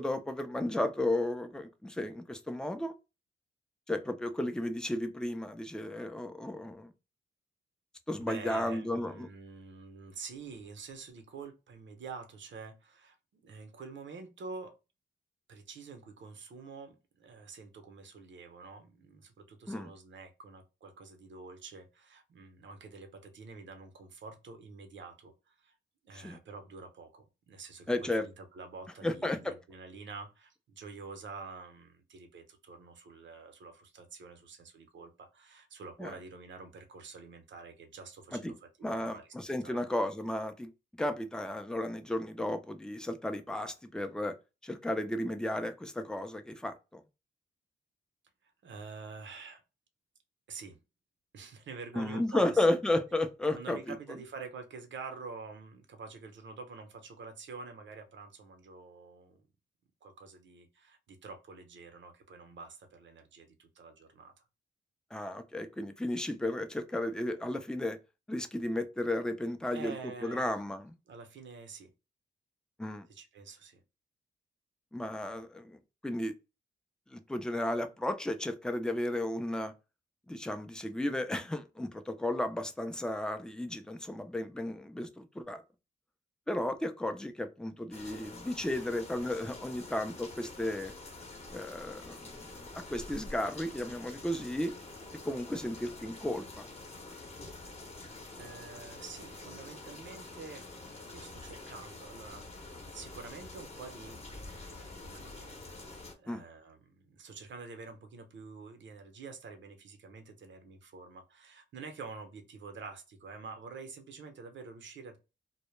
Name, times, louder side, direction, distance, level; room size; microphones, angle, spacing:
voice 1, 0.0-2.9 3.9-6.9 8.1-9.3 19.7-19.9 26.1-26.4 27.9-28.2 29.0-29.5 36.0-36.1 38.3-38.5 38.8-40.7 41.0-44.3 44.6-47.0 52.0-54.0 65.1-68.0 68.3-69.9 70.2-70.9 72.8-73.1 74.9-76.3 77.1-79.7 80.3-85.6 86.5-90.9 91.5-94.7 95.2-96.7 106.3-106.4, left 1 dB, 5° left, 0.4 m, -34 dB
voice 2, 8.2-13.2 13.4-14.7 15.5-25.7 26.0-39.3 39.6-39.9 48.4-49.6 50.5-50.8 51.3-52.7 53.5-59.4 60.0-64.3 69.7-70.5 71.1-71.9 73.1-73.8 98.4-105.6 105.9-115.2, right 4 dB, 70° right, 0.7 m, -47 dB
sound 1, 87.9-106.1, left 2 dB, 30° left, 0.8 m, -47 dB
2.1 x 2.0 x 3.1 m
cardioid pair, 65°, 20 cm